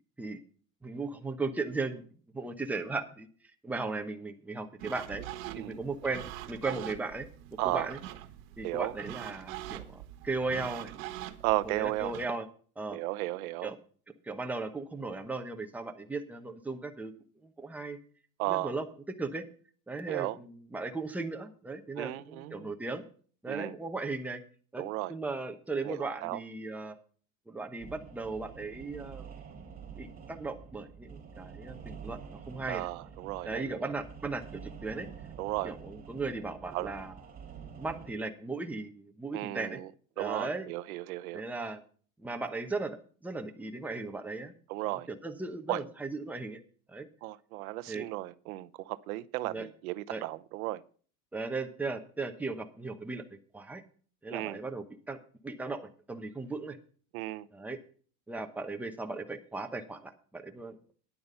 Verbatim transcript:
Thì mình cũng có một câu chuyện riêng cũng muốn chia sẻ với bạn, thì cái bài học này mình mình mình học từ cái bạn đấy. Thì mình có một quen mình quen một người bạn ấy, một cô Ờ, bạn ấy, thì cô bạn hiểu. đấy là, kiểu, ờ, K-O-L này, Ờ, hồi đấy là K-O-L. K-O-L, ờ, Hiểu, hiểu, hiểu. kiểu kiểu kiểu, ban đầu là cũng không nổi lắm đâu, nhưng mà về sau bạn ấy viết, ơ, nội dung các thứ cũng cũng hay, cũng viết Ờ. vlog cũng tích cực ấy. Đấy, thế là, Hiểu. ừm, bạn ấy cũng xinh nữa, đấy, thế là Ừm cũng, kiểu, hứm. nổi tiếng. Đấy, đấy, Ừm. cũng có ngoại hình này. Đấy, Đúng rồi, nhưng mà cho đến hay một hoạt đoạn bát. thì, ờ, một đoạn thì bắt đầu bạn ấy, ơ, bị tác động bởi những cái, ơ, bình luận nó không hay này. Ờ, đúng rồi, Đấy, như đấy, kiểu bắt nạt bắt nạt, kiểu, trực tuyến ấy. đúng rồi. Kiểu, có người thì bảo bạn Bạo lực. là mắt thì lệch, mũi thì mũi thì tẹt ấy. Ừm, đúng rồi, Đấy, hiểu, hiểu, hiểu, thế hiểu. là mà bạn ấy rất là đ rất là để ý đến ngoại hình của bạn ấy á, Đúng nó, rồi. kiểu, rất giữ rất Uầy! là hay giữ ngoại hình ấy. Đấy, Ôi, mà bạn đó thế xinh rồi, ừm, cũng hợp lý, chắc là đấy, bị dễ bị tác đấy. động, đúng rồi. Đấy, thế thế là thế là khi mà gặp nhiều cái bình luận đấy quá ấy, thế là bạn ấy Ừm, bắt đầu bị tăng bị tác động này, tâm lý không vững này. ừm. Đấy, thế là bạn ấy về sau bạn ấy phải khóa tài khoản lại, bạn ấy, ơ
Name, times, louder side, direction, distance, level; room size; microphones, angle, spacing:
voice 1, 0.8-2.0 2.3-3.3 3.6-5.2 5.5-7.3 7.6-8.0 8.6-10.9 11.6-12.5 12.8-13.0 13.6-13.8 14.2-17.1 17.4-18.0 18.5-18.9 19.2-19.5 19.9-23.0 23.4-24.4 24.7-24.8 25.1-27.0 27.5-29.3 29.9-32.9 33.4-35.1 35.6-37.1 37.8-39.8 40.2-40.7 41.3-41.8 42.2-43.0 43.2-44.5 44.8-46.6 46.9-47.1 47.9-48.0 49.5-49.7 50.1-50.2 51.3-53.8 54.2-55.8 56.1-56.8 57.5-57.8 58.3-60.8, right 3 dB, 5° right, 0.9 m, -37 dB
sound 1, 4.8-12.3, right 13 dB, 70° right, 1.4 m, -44 dB
voice 2, 5.4-5.8 7.6-7.9 8.6-8.9 11.4-12.1 12.9-13.7 18.4-18.7 20.1-20.4 22.0-22.7 23.5-23.8 24.8-25.1 25.8-26.4 32.7-33.9 35.4-35.7 36.7-36.9 39.3-39.9 40.2-41.4 44.7-45.1 45.7-45.8 47.2-50.8 54.3-54.6 57.1-57.5, right 18 dB, 90° right, 0.8 m, -34 dB
sound 2, 27.8-38.1, right 6 dB, 20° right, 3.5 m, -47 dB
10.0 x 8.8 x 5.5 m
supercardioid pair, 145°, 42 cm